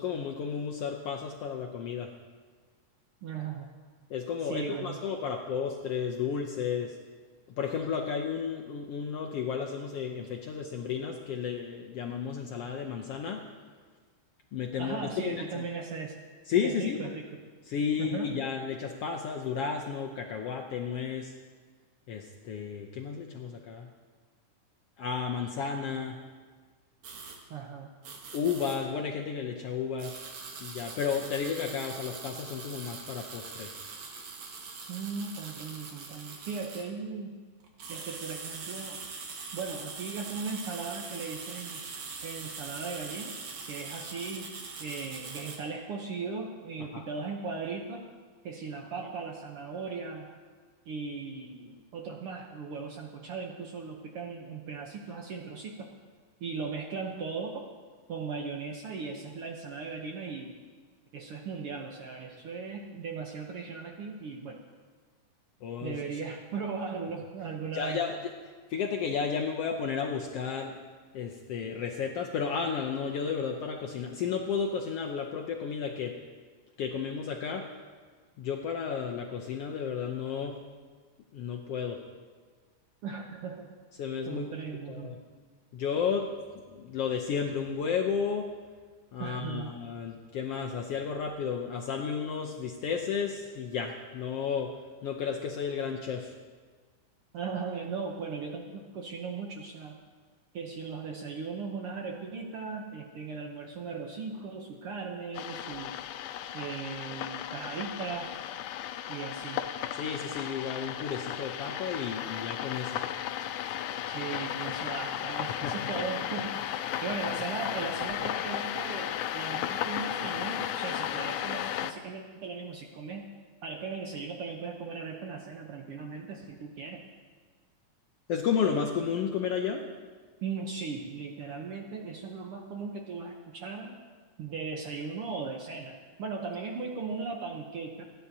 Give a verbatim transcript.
como muy común usar pasas para la comida. Ajá. Es como, sí, es más como para postres, dulces. Por ejemplo, acá hay un, uno que igual hacemos en fechas decembrinas que le llamamos ensalada de manzana. Metemos ah, sí, yo también hace eso. Sí, es sí, rico, sí. Rico. Sí, uh-huh. Y ya le echas pasas, durazno, cacahuate, nuez. Este, ¿qué más le echamos acá? Ah, manzana. Ajá. Uvas, bueno, hay gente que le echa uvas. Y ya, pero te digo que acá, o sea, las pasas son como más para postres. Sí, aquí hay, este, por ejemplo, bueno, aquí hacen una ensalada que le dicen ensalada de gallina, que es así, eh, vegetales cocidos, eh, picados en cuadritos, que si la papa, la zanahoria y otros más, los huevos sancochados, incluso los pican en pedacitos, así en trocitos, y lo mezclan todo con mayonesa y esa es la ensalada de gallina y eso es mundial, o sea, eso es demasiado tradicional aquí y bueno. Oh, deberías sí. probarlo alguna ya, vez. Ya, ya, fíjate que ya, ya me voy a poner a buscar este, recetas, pero ah, no, no, yo de verdad para cocinar, si no puedo cocinar la propia comida que, que comemos acá, yo para la cocina de verdad no, no puedo. Se me es muy complicado. Yo lo de siempre, un huevo, uh, ¿qué más? Así algo rápido, asarme unos bisteces y ya, no... No creas que soy el gran chef. Ah, no, bueno, yo también cocino mucho, o sea, que si en los desayunos unas arepitas, este, en el almuerzo un arrocito, su carne, su eh, tajadita y así. Sí, sí, sí, igual un purecito de papa y, y ya con eso. Sí, eso, eso es todo. Y bueno, la cena, la cena básicamente lo mismo, si comes arepa en el desayuno también puedes comer arepa en la cena tranquilamente si tú quieres. ¿Es como lo más común comer allá? Mm, sí, literalmente eso es lo más común que tú vas a escuchar de desayuno o de cena. Bueno, también es muy común la panqueca,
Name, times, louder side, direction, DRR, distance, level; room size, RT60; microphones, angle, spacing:
voice 1, 0.0-2.1 4.1-7.0 7.6-13.4 14.5-15.6 16.5-17.0 17.7-21.3 22.1-23.9 25.0-26.2 28.3-30.2 30.6-33.8 46.9-47.1 65.6-66.0 67.7-68.2 68.7-70.8 71.1-76.2 76.8-77.7 78.4-80.6 81.3-82.0 84.0-84.6 84.9-85.2 85.7-86.3 86.7-88.5 89.1-94.7 95.0-96.3 109.9-113.0 115.6-115.7 128.3-129.9, left 6 dB, 75° left, 1 dB, 1.4 m, -32 dB
voice 2, 3.2-3.7 4.4-5.0 14.8-16.1 16.6-17.2 18.0-18.3 27.5-27.9 34.9-37.4 37.9-39.0 39.5-41.8 42.2-43.4 43.7-44.5 44.8-48.1 48.4-50.3 50.9-55.9 56.4-57.7 58.1-60.5 61.1-64.6 65.8-68.0 83.0-83.7 84.3-85.2 89.2-89.7 97.3-100.0 100.5-106.0 106.5-108.3 109.1-109.6 114.1-116.6 117.0-123.3 123.6-127.0 130.4-134.0 134.4-138.0, right 5 dB, 65° right, 1 dB, 1.4 m, -38 dB
sound 1, 27.0-27.4 28.0-28.8 30.0-36.9 37.6-45.6, right 4 dB, 90° right, 3.1 m, -42 dB
sound 2, 105.3-121.9, left 11 dB, 90° left, 2.1 m, -35 dB
29.5 x 10.5 x 2.8 m, 1.5 s
omnidirectional pair, 3.5 m